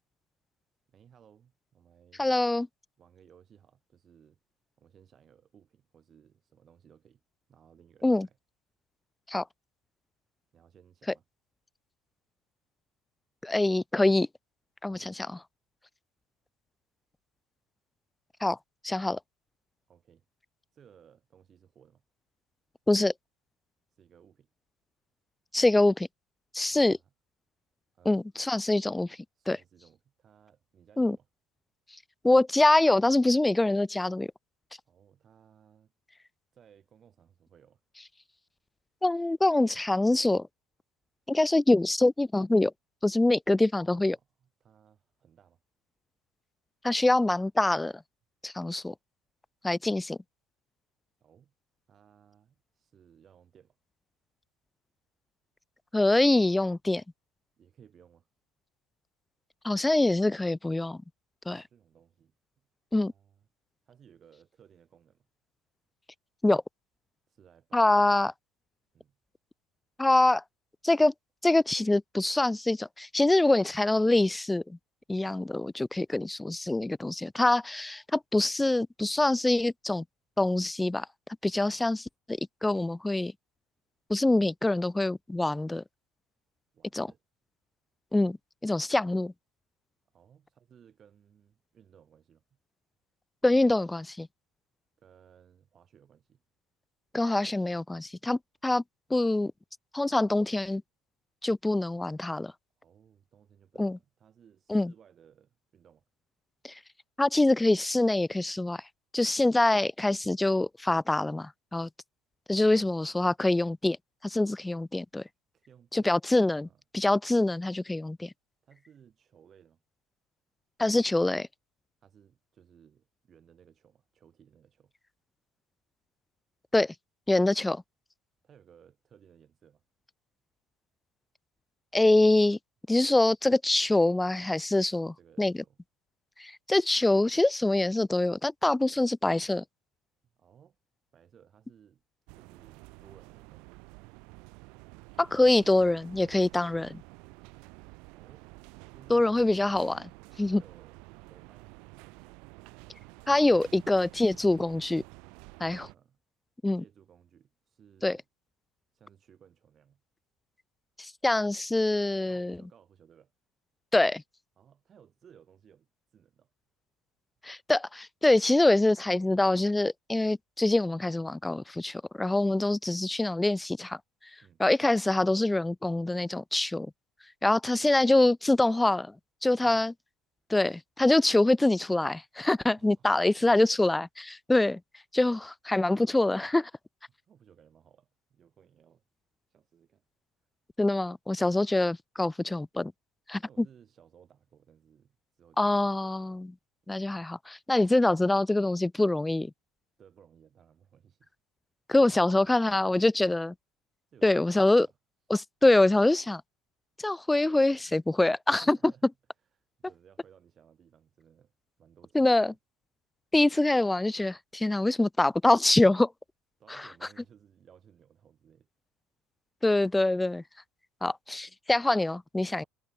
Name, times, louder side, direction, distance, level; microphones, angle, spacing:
voice 1, 0.9-2.3 3.0-4.4 4.8-7.2 7.5-8.4 10.5-11.2 14.9-15.1 19.9-20.2 20.7-22.0 23.9-24.5 26.6-27.1 27.9-28.2 29.3-31.3 34.8-35.9 36.5-37.8 44.0-45.6 51.2-51.5 51.9-53.8 57.6-58.3 61.4-62.3 63.1-63.5 63.9-65.3 67.3-68.3 68.9-69.2 86.7-87.2 90.1-92.6 95.0-96.4 102.8-106.0 112.7-112.9 115.5-116.2 116.5-116.8 118.6-119.8 122.0-124.9 128.4-129.8 134.9-135.8 140.4-140.8 141.1-142.0 142.3-143.7 148.1-148.5 148.9-149.3 150.5-152.3 155.8-156.2 156.7-158.2 158.9-160.0 162.3-163.3 164.6-166.5 174.4-174.6 179.6-179.9 182.7-183.6 187.2-189.0 189.5-190.0 193.4-196.2 200.0-201.3 201.9-202.8 204.1-204.6 204.8-205.0 208.6-209.1 209.5-211.5 211.8-212.6 216.6-218.7 222.6-222.7, right 8 dB, 30° right, 4.5 m, -59 dB
voice 2, 2.2-2.7 8.0-8.3 9.3-9.4 13.4-14.3 14.8-15.3 18.4-18.6 18.8-19.2 22.9-23.1 25.5-26.1 26.5-27.0 28.1-29.1 29.5-29.6 31.0-31.2 32.2-34.3 39.0-40.5 41.3-42.7 43.0-44.2 46.8-47.9 48.4-48.9 49.6-50.2 55.9-57.0 59.6-61.0 61.5-61.6 62.9-63.1 66.4-66.6 67.7-68.3 70.0-70.4 70.8-71.1 71.4-74.8 75.1-80.0 80.4-81.1 81.4-83.3 84.1-85.8 86.9-87.1 88.1-88.4 88.6-89.3 93.4-94.3 97.1-98.8 99.1-99.5 99.9-100.8 101.4-102.5 103.8-104.0 104.7-104.9 106.6-106.7 107.2-108.8 109.1-111.9 112.5-114.0 114.2-115.2 115.9-116.7 116.9-118.3 120.8-121.5 126.7-126.9 127.3-127.8 131.9-132.6 132.9-135.1 135.4-135.5 136.4-139.6 145.2-147.0 149.1-150.1 150.4-150.6 153.3-155.0 155.6-155.9 156.6-156.8 158.0-158.2 161.0-162.6 163.9-164.2 167.4-174.0 174.6-176.9 177.4-179.1 179.4-179.9 180.5-184.8 185.1-186.7 190.8-192.9 193.3-193.7 195.6-196.5 196.9-199.5 201.9-203.5 204.2-204.9 205.3-206.4 207.0-208.8 212.1-212.5 213.3-216.1 219.6-220.4 221.0-222.6, left 2 dB, 5° left, 0.4 m, -25 dB
sound 1, 142.3-156.0, right 30 dB, 70° right, 1.1 m, -50 dB
cardioid pair, 165°, 0 cm